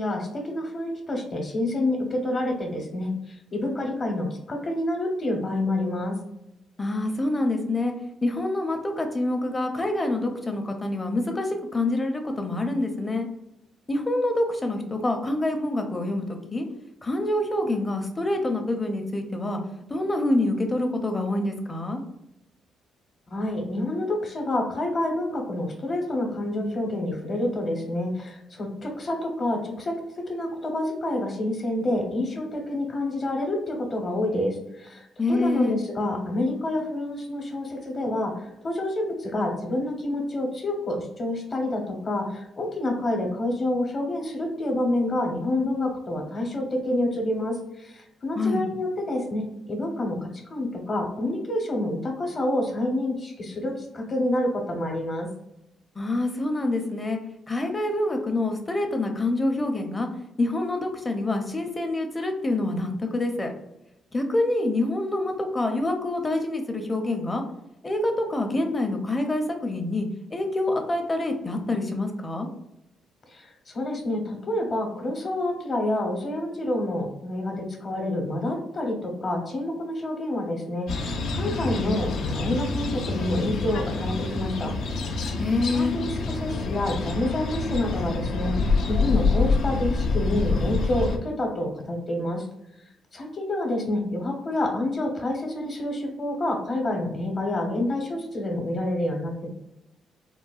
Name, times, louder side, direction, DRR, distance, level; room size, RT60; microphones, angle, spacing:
voice 1, 0.0-6.2 23.3-55.3 73.3-84.7 85.1-85.4 85.7-92.5 93.1-99.5, left 1 dB, 40° left, 2 dB, 0.9 m, -28 dB
voice 2, 6.8-7.9 8.2-13.3 13.9-16.2 16.5-16.7 17.0-19.6 19.9-22.0 35.2-35.8 48.4-48.6 56.0-57.2 57.5-60.1 60.4-63.5 64.1-67.4 67.8-72.5 85.4-86.0, left 2 dB, 20° left, 4 dB, 0.6 m, -26 dB
sound 1, 80.9-91.2, left 3 dB, 70° left, 0.5 m, -27 dB
3.9 x 2.1 x 2.3 m, 0.86 s
cardioid pair, 90°, 0 cm